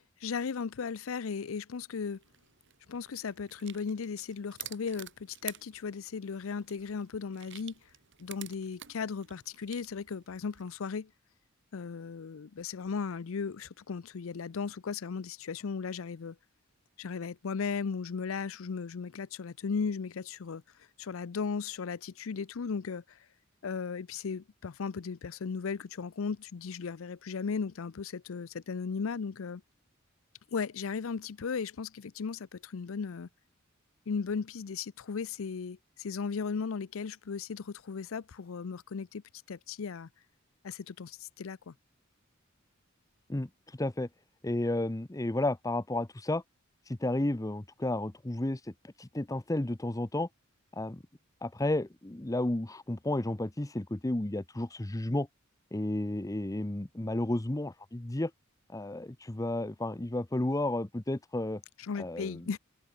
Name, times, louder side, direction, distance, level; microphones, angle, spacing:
voice 1, 0.2-2.2 2.9-7.7 8.2-11.1 11.7-16.4 17.0-20.6 21.0-23.2 23.6-29.6 30.5-33.3 34.1-39.2 39.5-40.1 40.6-41.7 61.8-62.6, left 5 dB, 75° left, 0.5 m, -36 dB
sound 1, 2.1-10.8, right 12 dB, 60° right, 4.4 m, -50 dB
voice 2, 43.3-44.1 44.4-46.4 46.9-50.3 50.7-51.0 51.4-55.3 55.7-58.3 58.7-61.6 62.0-62.4, left 1 dB, 15° left, 0.8 m, -32 dB
head